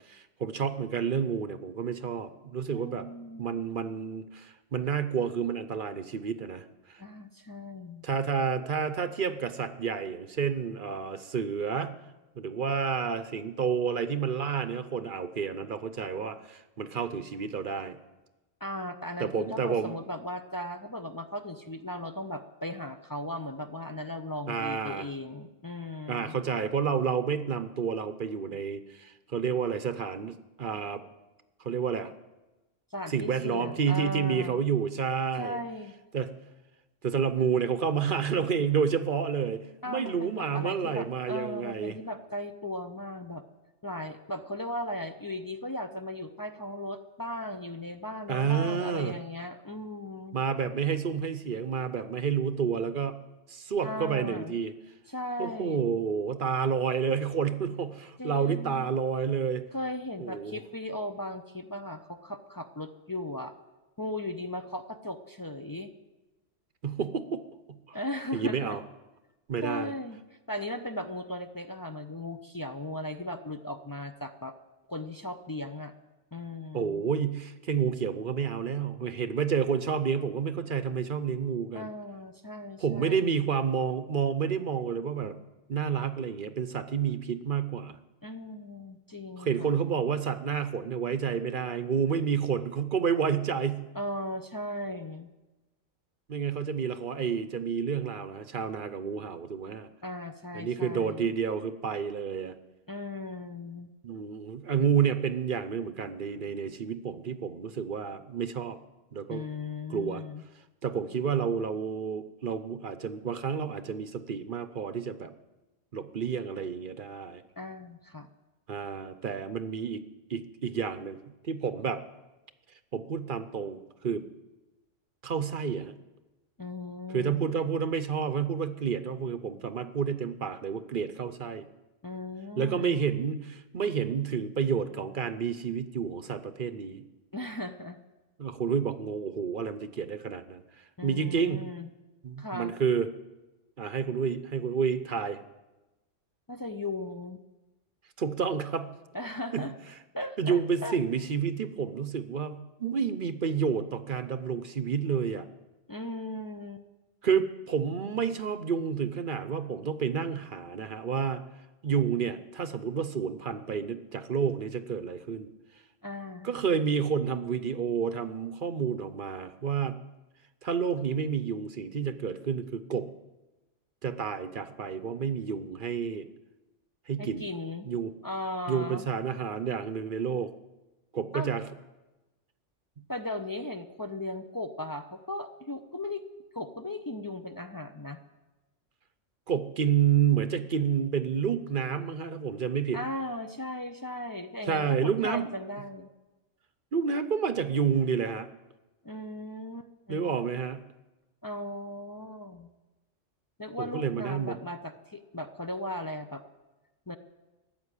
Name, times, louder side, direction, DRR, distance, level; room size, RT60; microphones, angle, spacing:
voice 1, 0.1-3.1 3.4-7.0 8.0-11.9 12.4-18.0 19.2-19.9 24.5-25.1 26.1-31.0 31.6-32.1 33.1-35.6 36.1-36.3 37.0-42.0 48.3-49.1 50.3-53.2 53.5-54.7 55.4-59.6 60.2-60.6 66.8-67.4 67.9-68.0 68.3-68.8 69.5-69.9 76.7-81.9 82.8-85.4 85.7-88.0 89.4-93.9 96.3-99.9 100.5-102.6 104.0-108.8 109.1-109.4 109.9-110.2 110.8-115.3 115.9-117.4 118.7-120.0 120.3-121.2 121.4-122.0 122.9-124.2 125.2-125.9 127.1-131.7 132.6-137.0 138.4-140.6 141.0-141.7 142.2-143.1 143.8-145.4 148.2-148.9 149.5-149.6 150.4-155.5 157.2-161.4 161.8-165.5 166.4-170.0 170.6-173.1 174.0-176.3 177.1-177.5 177.8-178.1 178.7-180.5 181.1-181.6 189.5-193.0 194.7-195.5 196.9-198.5 200.1-200.8 203.8-204.6, right 7 dB, 50° right, 11 dB, 0.8 m, -30 dB
voice 2, 2.7-3.5 7.0-8.1 18.6-26.4 32.9-34.6 35.4-35.9 39.8-43.4 43.8-50.4 53.8-54.5 55.1-55.8 58.2-58.9 59.7-63.5 64.0-65.9 67.9-68.8 69.6-70.2 70.5-74.5 74.9-75.9 76.3-77.1 81.7-83.3 88.2-89.8 93.9-95.3 100.0-101.2 102.9-103.9 109.3-110.4 117.6-118.3 126.6-127.5 132.0-133.0 137.3-138.0 141.0-141.9 142.4-142.8 146.5-147.4 149.1-149.7 150.1-151.0 155.9-156.8 166.0-166.5 177.2-177.9 178.2-179.1 181.3-181.5 183.1-186.3 186.5-188.2 192.9-196.1 199.0-200.3 201.4-202.7 203.6-206.4 207.1-207.2, left 1 dB, 30° left, 6 dB, 0.4 m, -37 dB
14.0 x 7.7 x 9.9 m, 1.1 s
omnidirectional pair, 1.3 m